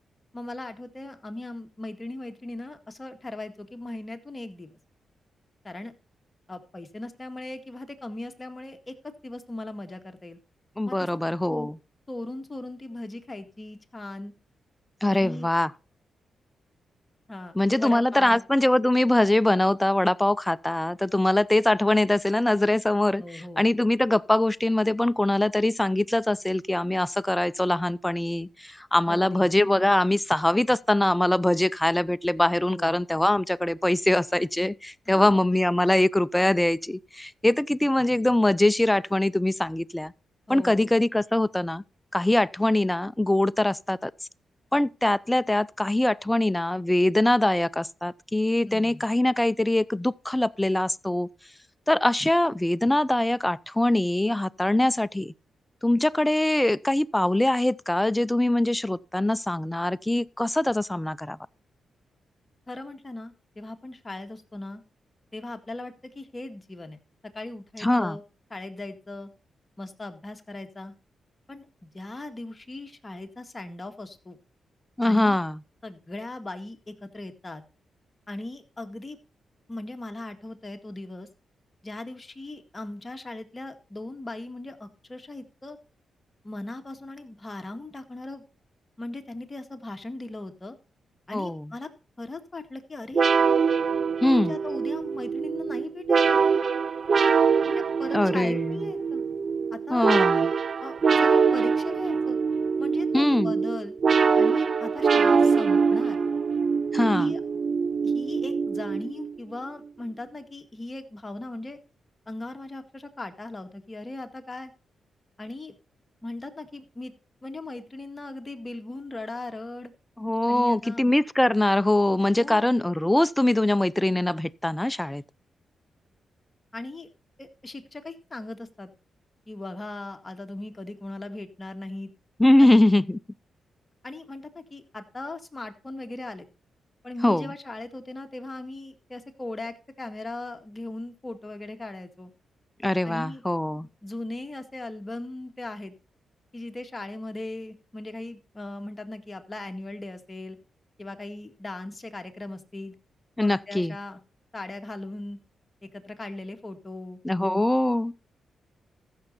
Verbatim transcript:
मग मला आठवतंय आम्ही आम मैत्रिणी-मैत्रिणी ना असं ठरवायचो, की महिन्यातून एक दिवस. कारण अ, पैसे नसल्यामुळे किंवा ते कमी असल्यामुळे एकच दिवस तुम्हाला मजा करता येईल. मग तसं बरोबर, हो. चो चोरून-चोरून ती भजी खायची छान अरे आणि वाह! हां, म्हणजे तुम्हाला तर वडापाव. आज पण जेव्हा तुम्ही भजे बनवता, वडापाव खाता, तर तुम्हाला तेच आठवण येत असेल ना नजरेसमोर हो, हो. आणि तुम्ही तर गप्पा गोष्टींमध्ये पण कोणाला तरी सांगितलंच असेल, की आम्ही असं करायचो लहानपणी. आम्हाला अगदी. भजे बघा, आम्ही सहावीत असताना आम्हाला भजे खायला भेटले बाहेरून, हो. कारण तेव्हा आमच्याकडे पैसे असायचे. तेव्हा हां. मम्मी आम्हाला एक रुपया द्यायची. हे तर किती म्हणजे एकदम मजेशीर आठवणी तुम्ही सांगितल्या. पण हो. कधी-कधी कसं होतं ना, काही आठवणी ना गोड तर असतातच. पण त्यातल्या त्यात काही आठवणी ना वेदनादायक असतात, की त्याने हं. काही ना काहीतरी एक दुःख लपलेला असतो. तर अशा वेदनादायक आठवणी हाताळण्यासाठी तुमच्याकडे काही पावले आहेत का, जे तुम्ही म्हणजे श्रोत्यांना सांगणार, की कसं त्याचा सामना करावा? खरं म्हटलं ना, जेव्हा आपण शाळेत असतो ना, तेव्हा आपल्याला वाटतं की हेच जीवन आहे. सकाळी हां. उठायचं, शाळेत जायचं, मस्त अभ्यास करायचा. पण ज्या दिवशी शाळेचा सँड ऑफ असतो आणि हां. सगळ्या बाई एकत्र येतात आणि अगदी म्हणजे मला आठवतंय तो दिवस, ज्या दिवशी आमच्या शाळेतल्या दोन बाई म्हणजे अक्षरशः इतकं मनापासून आणि भारावून टाकणारं म्हणजे त्यांनी ते असं भाषण दिलं होतं हो. आणि मला खरंच वाटलं, की अरे, हं. म्हणजे आता उद्या मैत्रिणींना नाही भेटायचं. म्हणजे परत अरे! शाळेत नाही यायचं. आता हां. अ, सरळ परीक्षेला यायचं. म्हणजे तो हं. बदल आणि आता शाळा संपणार. ही हां. ही एक जाणीव किंवा म्हणतात ना, की ही एक भावना म्हणजे अंगावर माझ्या अक्षरशः काटा आला होता, की अरे आता काय? आणि म्हणतात ना, की मी म्हणजे मैत्रिणींना अगदी बिलगून रडारड आणि हो, आता किती मिस करणार. हो, म्हणजे हो. कारण रोज तुम्ही तुमच्या मैत्रिणींना भेटता ना शाळेत. आणि ते शिक्षकही सांगत असतात, की बघा आता तुम्ही कधी कोणाला भेटणार नाहीत आणि आणि म्हणतात ना, की आता स्मार्टफोन वगैरे आलेत. पण हो. मी जेव्हा शाळेत होते ना, तेव्हा आम्ही ते असे Kodakचे कॅमेरा घेऊन फोटो वगैरे काढायचो. अरे वाह! आणि हो. जुने असे अल्बम ते आहेत, की जिथे शाळेमध्ये म्हणजे काही अ, म्हणतात ना, की आपला अॅन्युअल डे असेल किंवा काही डान्सचे कार्यक्रम असतील, मग ते नक्की. अशा साड्या घालून एकत्र काढलेले फोटो. हो.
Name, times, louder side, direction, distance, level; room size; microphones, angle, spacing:
voice 1, 0.3-4.7 5.6-5.9 6.5-10.4 10.8-11.1 11.5-11.7 12.1-14.3 15.1-15.5 17.3-18.4 23.2-23.6 29.1-29.5 32.7-32.9 35.1-35.4 40.5-40.9 48.6-49.0 62.7-64.8 65.3-67.0 67.3-68.2 68.5-69.3 69.8-70.9 71.5-74.4 75.0-75.4 75.8-77.6 78.3-79.2 79.7-81.3 81.8-85.8 86.4-88.4 89.0-90.7 91.3-91.9 92.2-93.3 94.3-96.4 97.6-99.2 99.7-100.1 100.8-102.4 102.8-103.9 104.4-106.2 107.1-107.4 108.0-111.8 112.2-114.7 115.4-115.8 116.2-117.1 117.4-119.9 120.5-121.0 122.4-122.7 126.7-127.1 127.4-128.9 129.5-132.1 132.6-132.8 134.0-136.5 137.0-142.3 143.0-143.4 144.0-145.9 146.5-150.6 151.0-152.9 153.4-154.2 154.5-155.4 155.9-157.2, left 2 dB, 30° left, 1.8 m, -38 dB
voice 2, 10.8-11.8 15.0-15.7 17.6-40.1 40.5-41.8 42.1-44.1 44.7-51.3 51.9-55.3 55.8-61.4 67.8-68.2 75.0-75.6 91.3-91.7 94.2-94.5 98.1-98.9 99.9-100.5 103.1-103.5 106.9-107.3 120.2-125.2 132.4-133.2 137.2-137.5 142.8-143.9 153.4-153.9 157.2-158.1, left 1 dB, 10° left, 0.5 m, -23 dB
sound 1, 93.1-109.4, right 5 dB, 55° right, 0.6 m, -24 dB
14.5 x 6.5 x 4.2 m
supercardioid pair, 55°, 0 cm